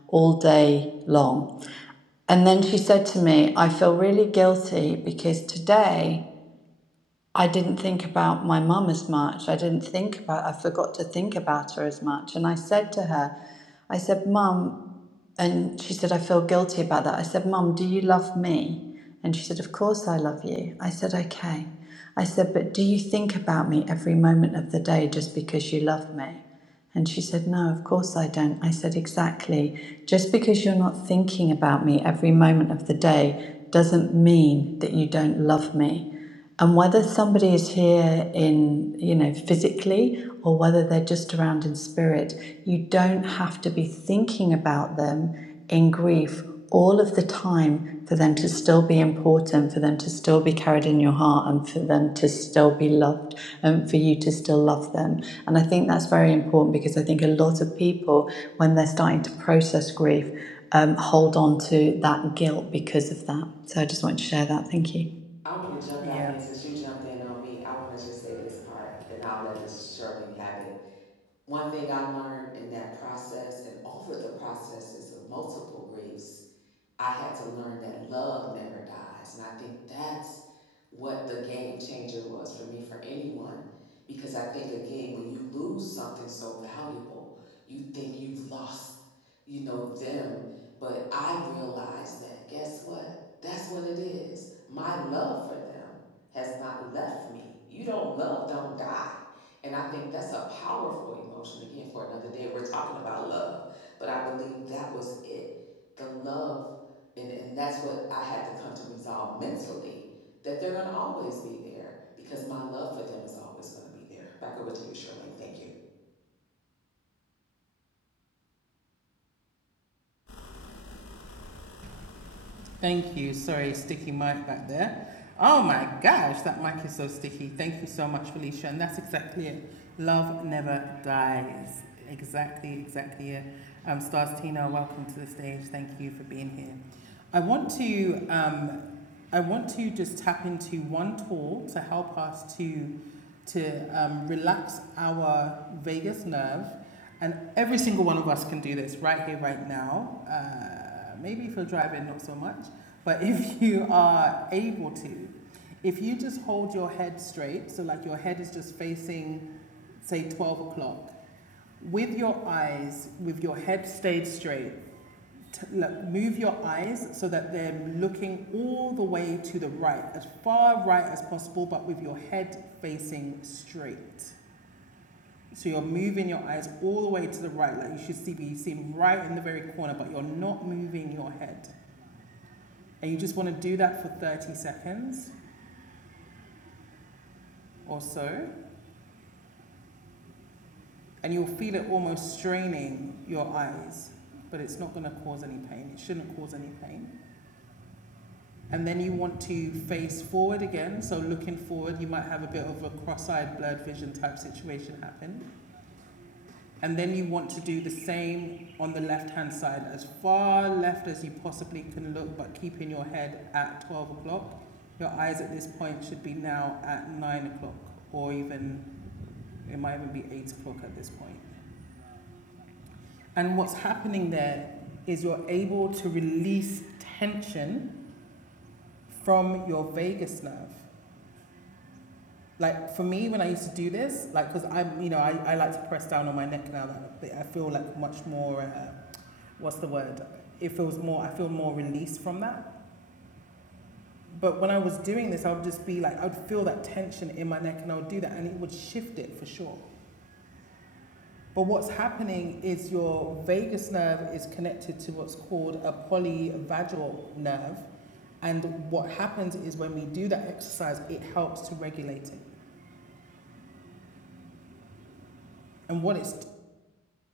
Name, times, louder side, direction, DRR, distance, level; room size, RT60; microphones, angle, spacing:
voice 1, 0.1-1.9 2.3-6.2 7.3-13.3 13.9-14.8 15.4-18.8 19.2-21.7 21.9-26.4 26.9-36.1 36.6-45.3 45.7-46.4 46.7-65.1, equal, ahead, 10 dB, 0.6 m, -22 dB
voice 2, 65.4-71.0 71.5-76.4 77.0-80.4 80.9-83.6 84.1-88.9 89.2-90.4 90.8-93.1 93.4-96.0 96.3-105.4 106.0-106.6 107.2-110.0 110.4-115.7, equal, 35° left, -4 dB, 4.7 m, -36 dB
voice 3, 66.0-66.3 69.0-69.1 121.8-161.1 161.5-174.8 175.4-188.6 188.9-189.9 190.2-266.4, right 3 dB, 35° right, 8 dB, 1.1 m, -31 dB
sound 1, 120.3-124.3, left 1 dB, 85° left, 2.1 m, -47 dB
14.5 x 8.6 x 6.4 m, 1.1 s
head